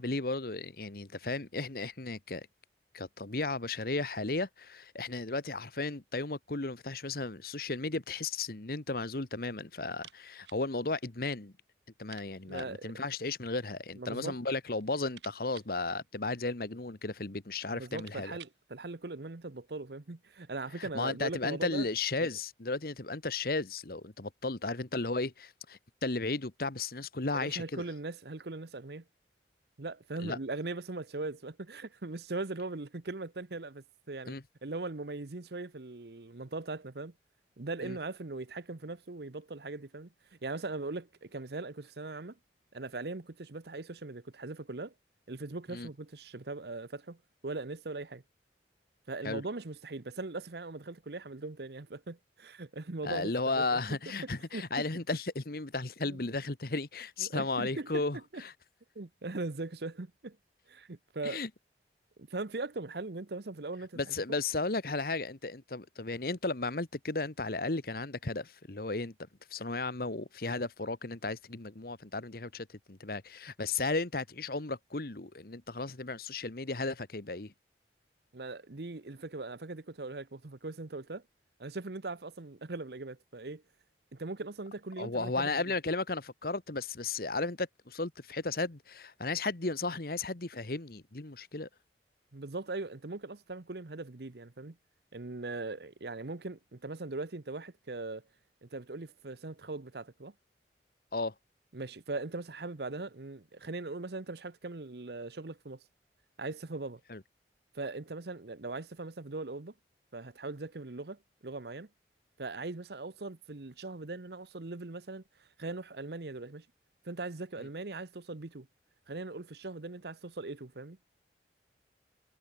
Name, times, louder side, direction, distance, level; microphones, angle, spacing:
voice 1, 0.0-2.5 2.9-11.5 12.0-18.3 20.8-27.8 30.2-30.4 34.3-34.4 37.8-38.0 45.7-45.9 49.2-49.4 53.0-58.2 58.4-58.5 61.2-61.5 63.9-69.1 69.5-77.5 85.0-91.7 101.1-101.3 107.1-107.2, left 3 dB, 55° left, 1.4 m, -34 dB
sound 1, 9.9-10.7 10.9-11.0 11.4-11.5 12.0-12.8 13.8-14.4 14.7-16.7 17.4-17.5 17.7-18.7, right 10 dB, 90° right, 6.2 m, -55 dB
voice 2, 12.5-12.8 14.0-14.4 17.7-21.9 22.2-22.3 27.3-29.0 29.8-34.3 34.6-37.1 37.6-42.4 42.7-44.9 45.3-47.2 47.4-48.2 49.1-54.1 54.5-54.9 56.0-56.2 57.2-58.4 58.9-60.4 60.7-61.4 62.2-64.2 78.3-81.2 81.6-83.6 84.1-85.6 92.3-94.8 95.1-98.2 98.6-100.3 101.7-105.8 106.4-107.0 107.7-109.7 110.1-111.9 112.4-115.2 115.6-116.6 117.0-118.7 119.1-121.0, right 3 dB, 65° right, 1.0 m, -40 dB
head